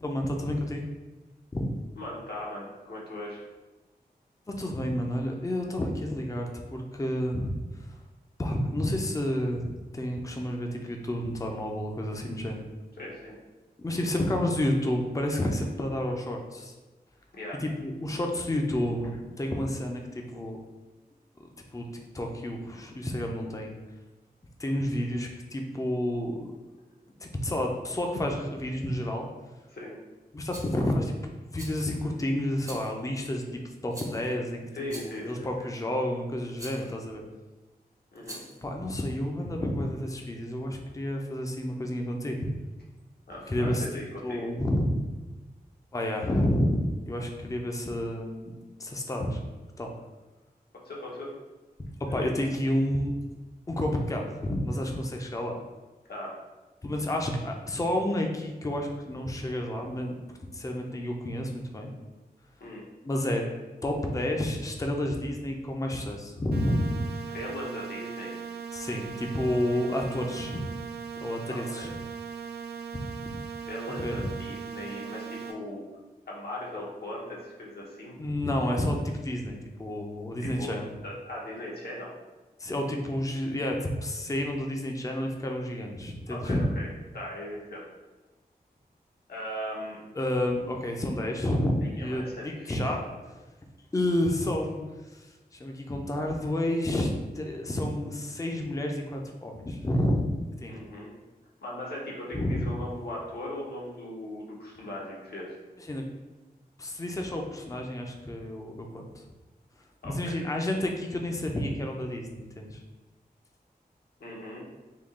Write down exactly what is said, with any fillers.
Então, mano, está tudo bem contigo? Mano, tá, mano. Como é que tu és? Está tudo bem, mano. Olha, eu estava aqui a ligar-te porque, pá, não sei se tem, costumas ver tipo YouTube no telemóvel ou coisa assim do género. Sim, sim. Mas tipo, sempre que abres o YouTube, parece que vai sempre para dar aos shorts. Yeah. E tipo, os shorts do YouTube têm uma cena que tipo, tipo o TikTok e o o Instagram não têm. Tem uns vídeos que tipo, tipo, sei lá, pessoal que faz vídeos no geral, sim. Mas estás a ver que faz tipo vídeos assim curtinhos, sei lá, listas de tipo de top dez em que tipo, sim, sim. Eles próprios jogam, coisas do género, estás a ver? Uhum. Pá, não sei, eu ando a ver coisa desses vídeos, eu acho que queria fazer assim uma coisinha contigo. Ah, queria ver se tipo. Pá, yeah. Eu acho que queria ver se. se estavas. Que tal? Pode ser, pode ser. Opa, eu tenho aqui um. um complicado, mas acho que consegues chegar lá. Pelo menos acho que só há um aqui que eu acho que não chegas lá, mas sinceramente nem eu conheço muito bem. Mas é top dez estrelas Disney com mais sucesso. Estrelas da Disney? Sim, tipo atores ou atrizes. Estrelas da Disney, mas tipo a Marvel, conta, essas coisas assim? Não, é só tipo Disney, tipo o Disney tipo, Channel. A, a Disney Channel? É o tipo, yeah, tipo, saíram do Disney Channel e ficaram gigantes. Ok, ok, tá, eu entendo. Um... Uh, ok, são dez. E digo-te já. Uh, são, deixa-me aqui contar, dois, três, são seis mulheres e quatro homens. Que tem. Uhum. Mas é tipo, eu tenho que dizer o nome do ator ou o nome do, do personagem que fez? Imagina, se disser só o personagem, acho que eu, eu conto. Mas okay. Imagina, há gente aqui que eu nem sabia que eram da Disney, entendes? Uhum.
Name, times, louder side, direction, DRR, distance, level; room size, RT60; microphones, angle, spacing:
voice 1, 0.0-0.8 1.5-1.7 4.5-7.6 8.4-12.6 13.8-16.7 17.6-20.0 20.3-20.6 21.7-23.8 24.6-26.4 27.2-29.3 30.3-31.1 31.5-33.4 33.8-34.7 34.9-37.2 38.6-42.4 43.5-43.8 44.2-44.9 45.9-48.5 48.8-49.4 49.8-49.9 52.0-53.1 53.7-55.5 56.8-60.1 60.5-61.9 63.0-63.4 63.8-67.2 68.7-70.6 71.2-71.9 72.9-73.4 74.0-74.2 78.2-80.9 82.6-86.7 90.2-93.0 93.9-94.8 95.1-95.3 95.5-97.1 97.3-100.3 100.6-100.7 102.3-102.7 105.9-106.0 106.8-109.0 110.0-112.8, left 1 dB, 20° left, 2 dB, 0.5 m, -30 dB
voice 2, 2.0-3.4 13.0-13.4 17.3-17.6 29.7-29.9 34.7-35.5 38.1-38.4 43.3-44.4 50.8-51.3 52.1-52.3 56.1-56.3 62.6-62.8 67.3-68.4 71.5-71.9 73.7-75.8 76.3-78.2 80.6-80.7 81.0-82.2 86.3-86.9 87.1-87.8 89.3-90.0 91.9-93.0 100.7-101.1 101.6-105.6 110.0-110.4 114.2-114.6, left 1 dB, 75° left, -4 dB, 1.0 m, -39 dB
Rattle, 30.5-30.8 31.5-32.0 32.6-33.0 33.9-34.3 34.9-35.3 36.6-36.9 38.2-38.6, right 1 dB, 20° right, 0.7 m, -44 dB
sound 1, 66.5-75.5, right 6 dB, 75° right, 0.5 m, -39 dB
3.7 x 2.3 x 3.6 m, 1.2 s
wide cardioid pair, 60°, 17 cm